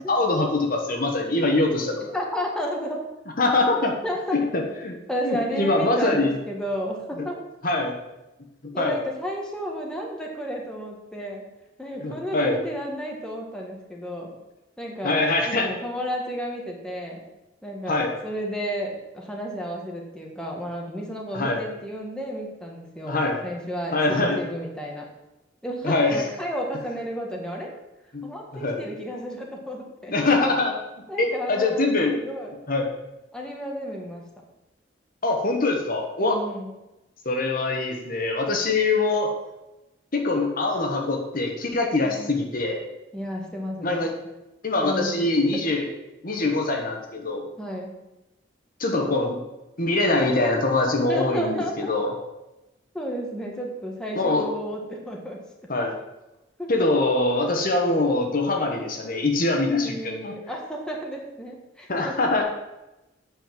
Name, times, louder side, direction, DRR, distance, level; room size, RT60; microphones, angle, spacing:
voice 1, 0.1-2.1 3.4-4.0 4.3-5.0 5.2-6.3 7.2-7.3 7.6-7.9 8.6-9.0 12.0-12.6 15.0-15.7 17.9-18.1 21.3-21.6 23.0-23.4 23.9-24.4 25.8-26.3 28.1-28.3 28.5-28.8 30.1-30.8 31.2-32.1 32.7-32.9 35.2-36.4 37.2-39.3 40.1-42.8 43.8-44.1 44.6-45.9 46.2-47.4 48.8-49.4 49.8-52.1 54.1-54.4 55.7-55.9 56.7-60.3 61.9-62.4, left 2 dB, 50° left, 2 dB, 1.4 m, -23 dB
voice 2, 2.1-3.0 4.0-4.4 5.1-7.4 8.7-11.4 11.8-14.3 14.8-15.2 15.4-17.2 17.6-25.1 25.6-27.7 28.2-30.1 31.1-32.6 33.3-34.2 36.2-36.7 42.0-42.3 43.1-44.1 44.8-45.3 47.6-48.0 51.1-51.9 52.9-55.4 56.6-56.7 59.8-62.2, equal, 5° left, -1 dB, 1.6 m, -32 dB
8.9 x 5.3 x 7.5 m, 0.98 s
head